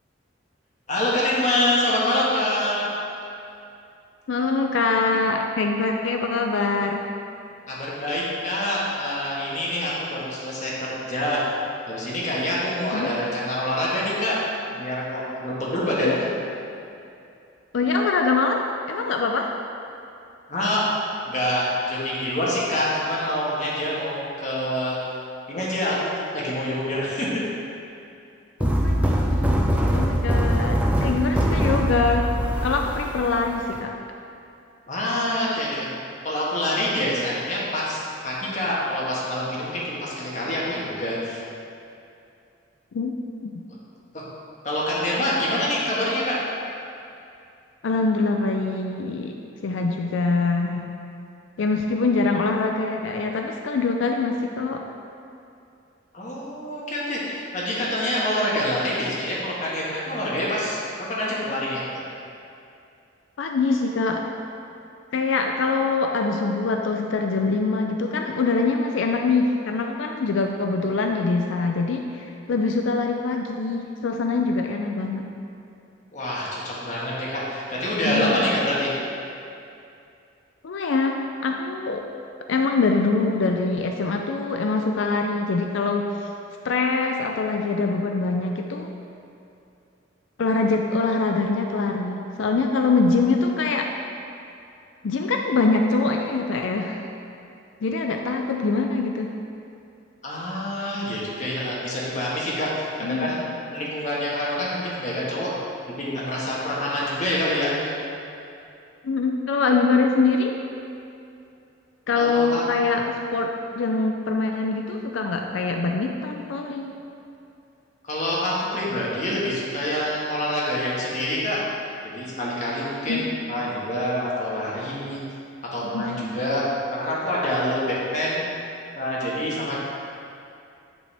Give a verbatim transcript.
Halo Kak Nirma, selamat malam Kak. Halo Kak, Kak Giovanni apa kabar? Kabar baik Kak. Eh, ini nih aku baru selesai kerja. Habis ini kayaknya aku mau ada Mm-mm. rencana olahraga nih Kak. Biar aku bentuk dulu badanku. Oh iya olahraga malam? Emang nggak apa-apa? Ah, nggak jogging di luar sih Kak. Cuman mau ini aja mau ke ini aja aku lagi mau yoga. Ya, kayak gimana sih yoga? Kalau aku prefer lari sih Kak. Ah, jadi kalau aku lari biasanya pas pagi Kak. Kalau pas malam itu mungkin pas kali-kali aku yoga. Hmm. Oh, kalau Kak Nirma gimana nih kabarnya Kak? Alhamdulillah baik, sehat juga. Ya meskipun jarang olahraga ya Kak ya, tapi sekali dua kali masih kok. Oh, oke oke. Tadi katanya olahraga lari biasanya kalau kalian itu olahraganya pas kapan aja tuh larinya? Pagi sih Kak, kayak kalau abis subuh atau sekitar jam lima gitu kan udaranya masih enak nih. Karena aku kan juga kebetulan di desa, jadi lebih suka lari pagi. Suasananya juga enak banget. Wah, cocok banget nih Kak. Berarti udah lama nih Kak berarti? Lumayan, aku emang dari dulu dari S M A tuh emang suka lari. Jadi kalau stres atau lagi ada beban banyak itu olahraga olahraganya ke lari. Soalnya kalau nge-gym itu kayak gym kan banyak cowoknya ya kak ya. Jadi agak takut gimana gitu. Ah, ya juga ya bisa dipahami sih Kak. Karena kan lingkungan yang rame kan mungkin kebanyakan cowok bikin nggak merasa kurang aman juga ya Kak ya. Mm, Kalau Kak Givari sendiri, kalau Kalau kayak sport yang permainan gitu suka nggak kayak badminton, volley? Kalau aku pribadi lebih suka yang olahraga yang sendiri Kak. Jadi sekali-kali mungkin ah, yoga atau lari atau main juga. Karena aku ada low back pain. Nah, jadi sama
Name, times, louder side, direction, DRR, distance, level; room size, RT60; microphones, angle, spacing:
voice 1, 0.9-2.9 7.7-11.4 11.9-14.4 14.7-16.3 20.5-20.9 21.2-25.0 25.5-27.3 34.9-35.9 36.2-41.4 44.1-44.2 44.6-46.4 56.1-61.8 76.1-78.9 100.2-103.4 103.7-105.5 106.0-107.9 112.1-112.6 118.0-121.6 122.0-125.2 125.7-126.6 126.9-128.5 128.9-129.8, left 1 dB, 40° left, -5 dB, 1.4 m, -26 dB
voice 2, 4.3-7.1 12.9-13.1 16.0-16.2 17.7-19.5 28.6-32.2 32.6-33.9 42.9-43.1 43.4-43.5 47.8-49.3 49.6-50.8 51.6-54.8 63.4-64.2 65.1-75.3 78.0-78.4 80.6-82.0 82.5-86.3 86.6-88.9 90.4-93.9 95.0-97.1 97.8-99.3 103.0-103.3 109.0-110.6 112.1-116.9 123.1-123.3 125.9-126.3, left 4 dB, 75° left, 3 dB, 0.4 m, -24 dB
sound 1, 28.6-33.8, equal, 5° right, 0.4 m, -22 dB
9.8 x 5.3 x 3.4 m, 2.6 s
head